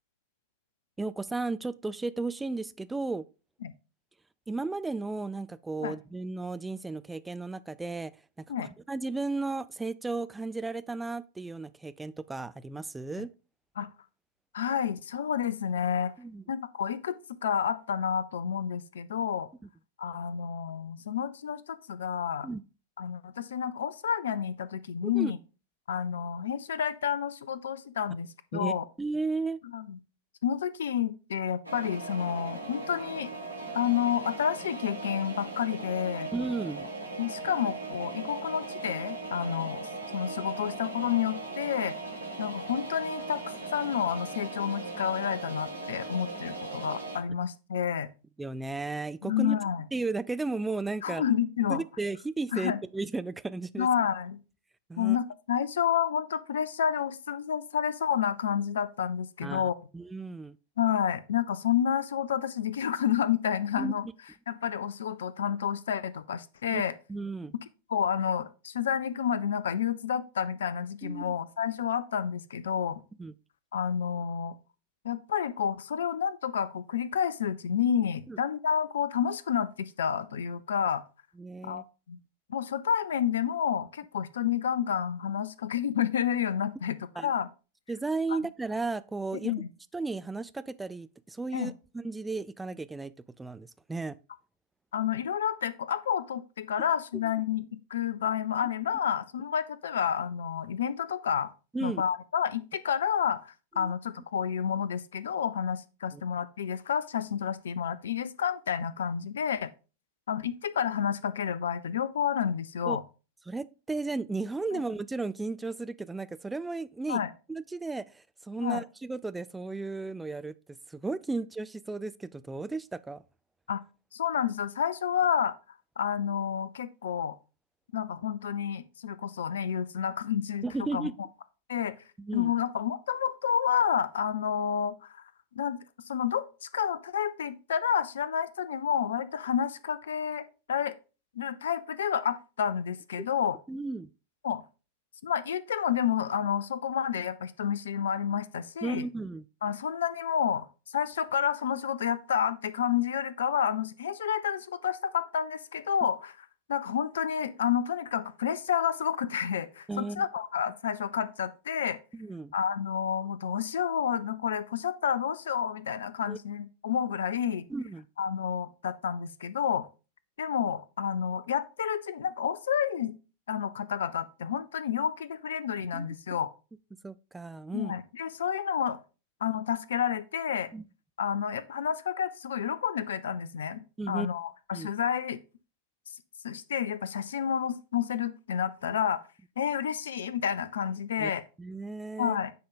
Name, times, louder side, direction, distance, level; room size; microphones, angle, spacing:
voice 1, 1.0-3.2 4.5-8.1 8.6-13.3 16.2-16.4 22.4-22.6 25.0-25.3 28.5-29.6 36.3-36.9 48.4-49.6 49.9-51.2 51.7-53.9 54.9-55.2 59.4-60.6 63.8-63.9 66.7-66.8 67.1-67.5 71.0-71.3 73.2-73.3 78.3-78.4 81.4-81.8 87.2-87.3 87.9-89.5 89.9-93.1 93.4-94.2 101.7-102.0 103.8-103.9 106.1-106.2 112.9-113.0 113.5-117.2 117.5-120.5 120.9-123.2 130.6-131.1 132.2-132.5 143.2-143.3 143.7-144.1 148.8-149.5 159.9-160.2 162.1-162.5 166.3-166.4 167.7-168.1 175.9-176.4 177.0-177.9 180.7-180.9 184.0-184.3 184.7-184.9 191.2-191.3 191.6-192.4, right 3 dB, 10° right, 0.4 m, -34 dB
voice 2, 14.5-16.1 16.5-19.5 20.0-22.5 23.0-25.4 25.9-28.8 29.7-30.0 30.4-33.3 33.7-36.3 37.2-42.0 42.4-43.4 43.7-48.1 49.2-49.8 51.0-51.8 52.5-52.8 53.8-54.4 55.0-59.7 60.8-64.1 64.5-66.9 67.9-73.0 73.7-74.6 75.0-81.0 81.6-82.2 82.5-87.5 88.3-88.4 89.4-89.7 91.5-91.7 94.9-101.5 101.8-109.7 110.3-113.0 114.7-114.8 117.1-117.3 118.6-118.8 123.7-123.8 124.1-125.6 126.0-127.4 127.9-130.6 130.9-131.1 131.7-131.9 132.3-135.2 135.6-141.0 141.4-143.6 144.4-144.6 145.2-149.1 149.6-150.7 150.9-156.3 156.7-162.0 162.5-167.7 168.2-169.9 170.4-173.2 173.5-176.5 177.7-179.0 179.4-180.7 181.2-185.4 186.4-189.2 189.6-191.4 192.2-192.5, left 8 dB, 65° left, 0.5 m, -30 dB
sound 1, 31.6-47.2, right 3 dB, 85° right, 1.3 m, -39 dB
9.5 x 3.9 x 3.8 m
figure-of-eight pair, 90°, 0 cm